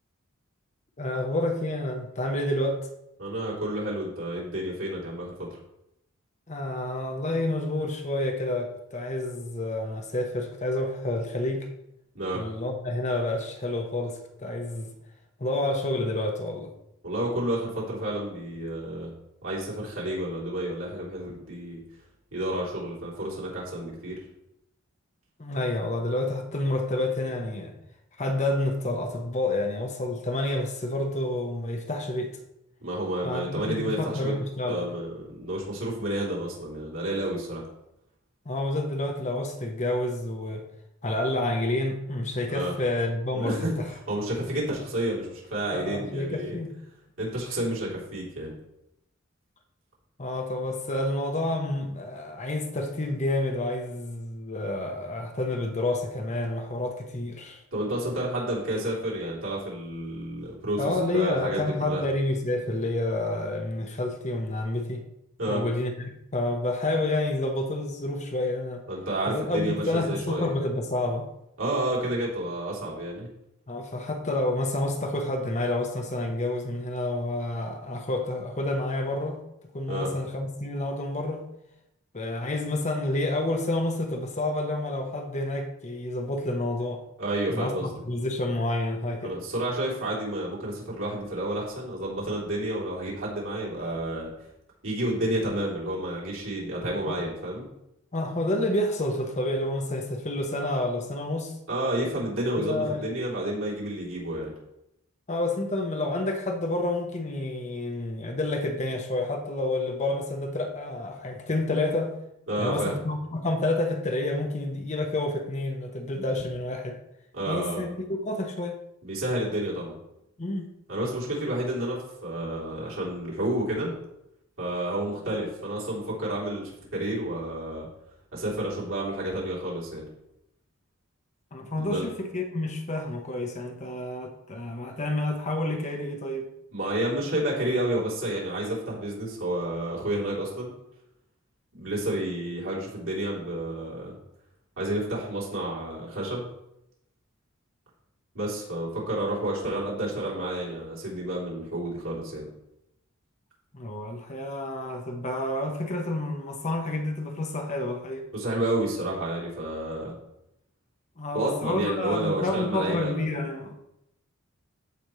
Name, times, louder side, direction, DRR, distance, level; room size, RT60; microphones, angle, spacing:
voice 1, 1.0-2.8 6.5-11.7 12.3-14.9 15.4-16.7 25.4-27.7 28.2-32.3 33.2-34.9 38.5-40.6 41.0-43.9 45.7-46.8 50.2-57.6 60.8-65.0 65.5-68.8 69.3-71.3 73.7-79.4 79.7-81.4 82.1-87.0 87.5-89.3 97.1-97.2 98.1-101.5 102.6-103.0 105.3-112.1 112.6-117.0 117.5-118.0 118.2-118.8 120.4-120.7 131.5-136.5 153.7-158.2 161.2-163.8, left 1 dB, 35° left, 4 dB, 0.9 m, -29 dB
voice 2, 3.2-5.3 12.1-12.4 17.0-19.1 19.4-21.8 22.3-24.2 32.8-34.3 34.7-37.6 42.5-42.7 43.3-43.7 44.1-46.6 47.2-48.5 57.7-62.0 65.4-65.7 68.9-70.5 71.6-73.3 79.9-80.1 87.2-87.9 89.2-94.3 94.8-97.7 101.7-104.5 112.5-112.9 117.3-117.8 119.0-119.9 120.9-123.9 124.6-127.9 128.3-130.0 131.8-132.1 136.7-140.7 141.7-144.2 144.8-146.4 148.3-152.5 158.3-160.1 161.3-163.2, right 1 dB, 75° right, -6 dB, 3.4 m, -30 dB
13.5 x 5.1 x 3.2 m, 0.83 s
head